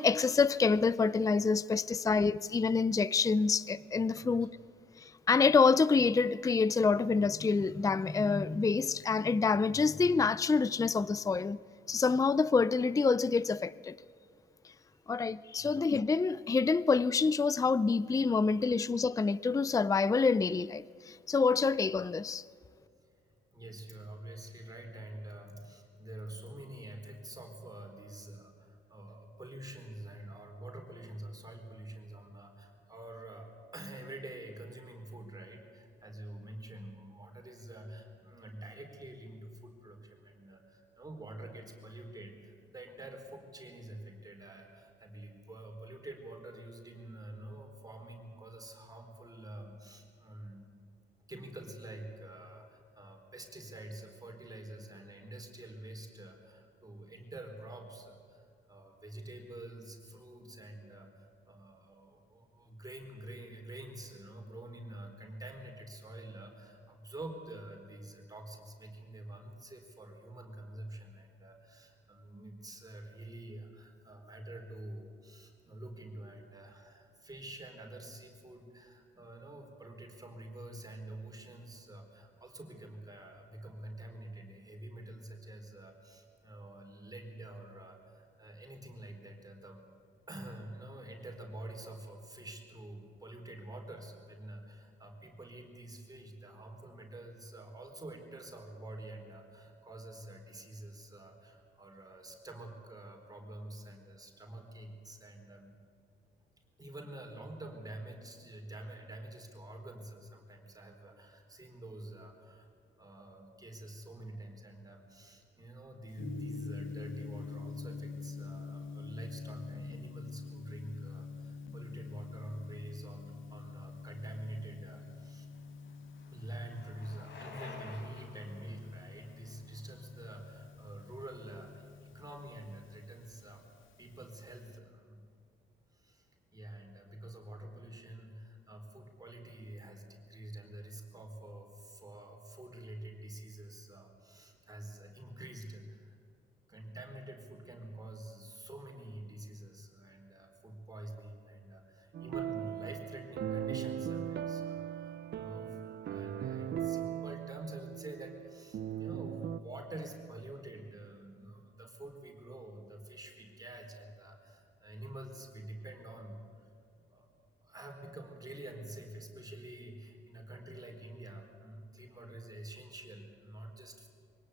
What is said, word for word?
excessive chemical fertilizers, pesticides, even injections i- in the fruit. And it also created creates a lot of industrial dam- uh, waste, and it damages the natural richness of the soil. So somehow the fertility also gets affected. All right. So the hidden hidden pollution shows how deeply environmental issues are connected to survival in daily life. So what's your take on this? Yes, you are obviously right, and uh, there are so many effects of uh, these uh, uh, pollutions and or water pollutions or soil pollutions on uh, our uh, everyday consuming food. Right, as you mentioned, water is uh, mm, directly linked to food production. When uh, you know, water gets polluted, the entire food chain is affected. Uh, I believe Po- polluted water used in uh, you know, farming causes harmful. Uh, um, chemicals like uh, uh, pesticides, uh, fertilizers, and industrial waste uh, to enter crops, uh, vegetables, fruits, and uh, uh, grain, grain grains, you know, grown in uh, contaminated soil uh, absorb the, these toxins, making them unsafe for human consumption. And uh, um, it's uh, really uh, a matter to look into. And uh, fish and other seafood, uh, you know, polluted from rivers and oceans, uh, also become uh, become contaminated. Heavy metals such as uh, uh, lead or uh, uh, anything like that, uh, the you know, enter the bodies of uh, fish through polluted waters. When uh, uh, people eat these fish, the harmful metals uh, also enters our body and uh, causes uh, diseases, uh, or uh, stomach uh, problems and uh, stomach aches, and um, even uh, long-term damage dam- damages to organs. Uh, sometimes I have uh, seen those uh, uh, cases so many times. And uh, you know, the, these uh, dirty water also affects uh, livestock. Uh, animals who drink uh, polluted water on graze on on uh, contaminated uh, land produce uh, unhealthy meat and milk. Right, this disturbs the uh, rural uh, economy and uh, threatens uh, people's health. Um, yeah, and uh, because of water pollution, uh, food quality has decreased, and the risk of uh, for food-related diseases uh, has increased. Contaminated food can cause so many diseases, and uh, food poisoning, and uh, even life-threatening conditions sometimes. Uh, uh, and uh, in simple terms, I would say that, you know, water is polluted. Uh, you know, the food we grow, the fish we catch, and the animals we depend on uh, have become really unsafe, especially in a country like India. Mm, clean water is essential, not just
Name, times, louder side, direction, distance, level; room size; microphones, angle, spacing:
voice 1, 0.0-4.5 5.0-11.6 11.9-14.0 15.1-22.4, left 4 dB, 15° left, 0.4 m, -27 dB
voice 2, 4.1-4.5 14.8-15.0 15.6-15.7 18.3-18.4 23.0-50.7 51.3-89.8 90.3-105.7 106.8-112.7 113.0-125.5 126.3-133.7 134.0-135.2 135.9-146.2 146.7-166.7 167.1-167.3 167.6-174.1, right 1 dB, 20° right, 4.3 m, -47 dB
Gong, 116.1-134.8, left 4 dB, 80° left, 2.0 m, -46 dB
Bicycle, 125.0-131.0, left 3 dB, 65° left, 4.3 m, -52 dB
sound 1, 152.1-159.6, right 10 dB, 55° right, 0.7 m, -39 dB
23.5 x 18.0 x 8.3 m
cardioid pair, 90°, 20 cm